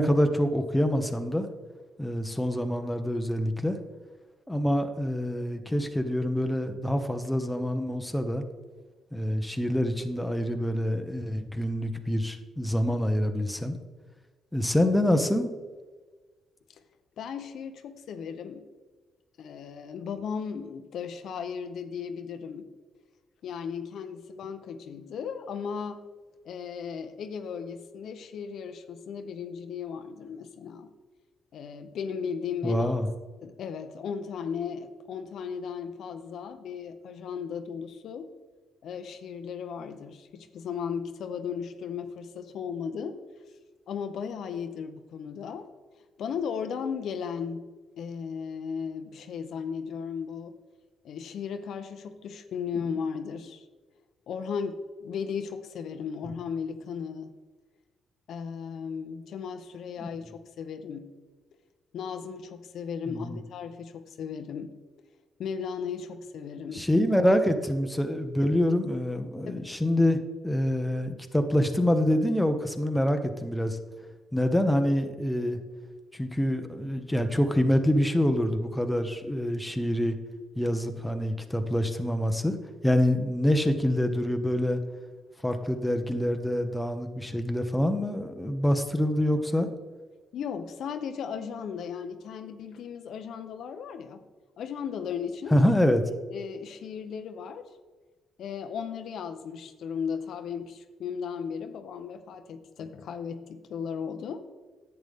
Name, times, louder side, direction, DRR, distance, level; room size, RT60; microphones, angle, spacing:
voice 1, 0.0-1.5 2.0-3.8 4.5-8.4 9.1-13.8 14.5-15.5 32.6-33.1 60.0-60.1 63.1-63.4 66.7-70.2 70.4-73.8 74.3-75.6 76.1-80.2 80.6-82.6 82.8-84.8 85.4-89.7 95.5-96.0, equal, 5° left, 6 dB, 0.9 m, -26 dB
voice 2, 17.2-18.6 19.4-22.7 23.4-26.0 26.4-30.9 31.5-32.9 33.4-38.3 38.8-43.2 43.9-45.7 46.2-47.7 48.0-50.5 51.0-53.7 54.3-57.3 58.3-61.1 61.9-64.8 65.4-66.9 69.5-69.7 90.3-94.2 94.6-95.7 96.1-97.6 98.4-104.4, left 6 dB, 70° left, 8 dB, 0.8 m, -36 dB
10.5 x 8.0 x 3.6 m, 1.3 s
cardioid pair, 95°, 0 cm